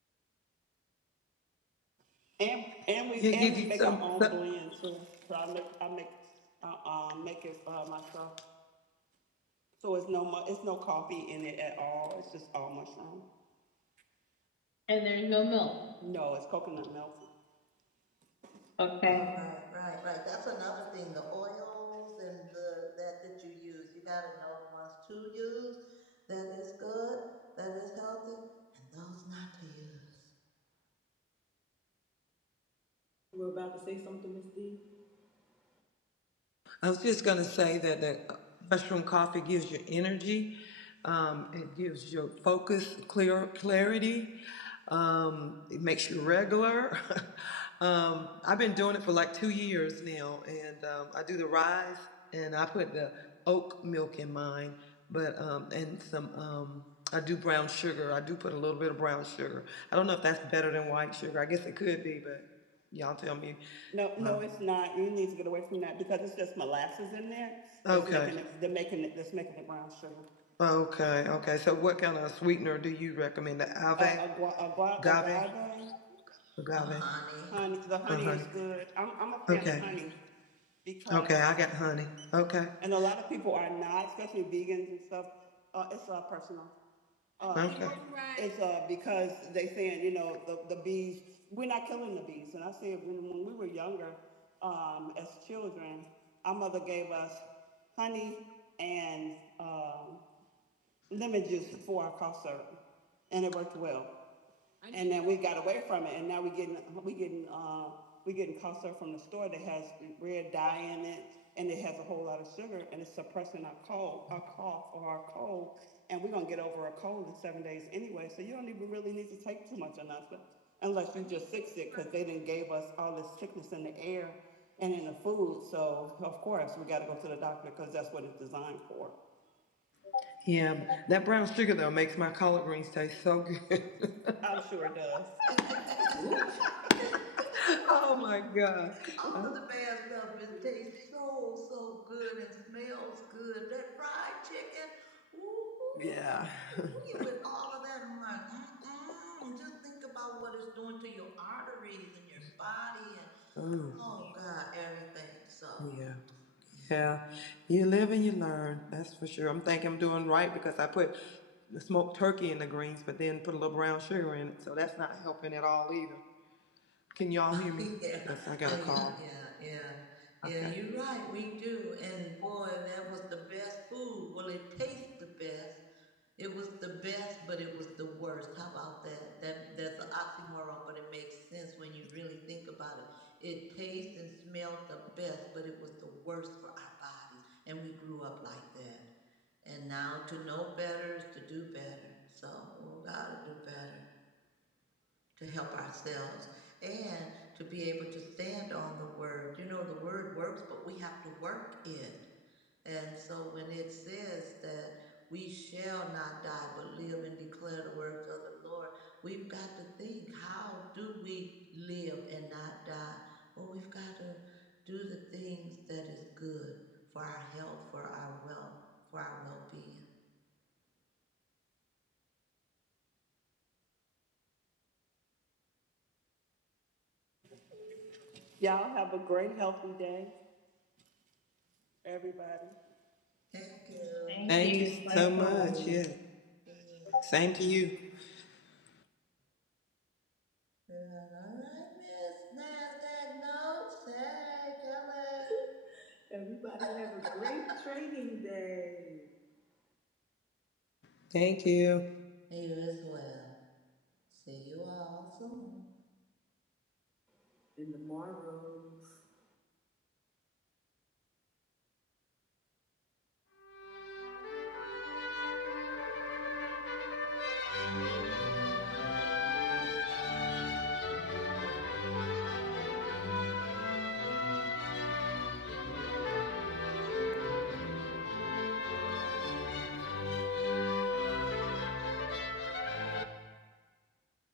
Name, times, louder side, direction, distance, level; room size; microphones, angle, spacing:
voice 1, 2.4-6.1 6.6-8.3 9.8-13.2 16.0-17.1 18.4-18.6 63.9-67.5 67.9-70.3 74.0-75.9 76.3-76.4 77.5-80.1 80.9-81.4 82.8-85.3 85.7-86.7 87.4-91.2 91.5-94.2 94.6-96.1 96.4-97.4 98.0-98.4 98.8-99.3 99.6-100.2 101.1-102.6 103.3-104.1 104.8-107.9 108.3-111.2 111.6-115.7 116.1-120.4 120.8-124.3 124.8-129.1 134.4-135.3 138.1-138.6 139.2-139.5 140.5-140.7 227.5-230.3 232.0-232.7 236.7-236.8, right 4 dB, 45° right, 0.4 m, -37 dB
voice 2, 3.2-4.3 36.7-52.1 52.3-54.7 55.1-56.8 57.1-62.4 62.9-63.9 64.2-64.4 67.8-68.3 70.6-74.2 75.0-75.4 76.6-77.0 78.1-78.4 79.5-79.9 81.1-82.7 87.5-87.9 110.6-110.7 130.0-134.6 135.4-137.0 137.5-139.5 146.0-146.9 147.2-147.3 152.4-152.5 153.6-154.0 155.8-156.2 156.9-161.4 161.7-166.2 167.2-167.9 168.3-169.1 170.4-170.7 234.5-236.1 237.1-238.3 251.3-252.0, left 5 dB, 65° left, 0.4 m, -32 dB
voice 3, 14.9-15.7 18.8-19.2 234.3-235.7 263.6-283.2, left 3 dB, 85° left, 0.9 m, -34 dB
voice 4, 19.0-27.2 27.6-28.4 28.7-30.3 76.7-77.6 78.2-78.3 135.4-136.2 137.0-137.1 137.4-138.1 138.9-146.4 146.7-155.8 156.7-156.9 167.5-175.7 175.9-176.0 176.4-189.0 189.6-194.0 195.4-202.1 202.8-211.5 211.7-216.7 217.1-218.7 219.1-220.0 233.5-234.5 236.7-237.1 240.9-245.5 246.8-246.9 247.2-247.8 252.5-253.5 254.3-255.8, right 2 dB, 80° right, 1.6 m, -43 dB
voice 5, 33.3-34.8 136.1-136.8 235.1-235.2 235.5-236.0 245.4-249.3 257.8-259.2, equal, 5° left, 1.1 m, -42 dB
19.5 x 8.6 x 2.8 m
head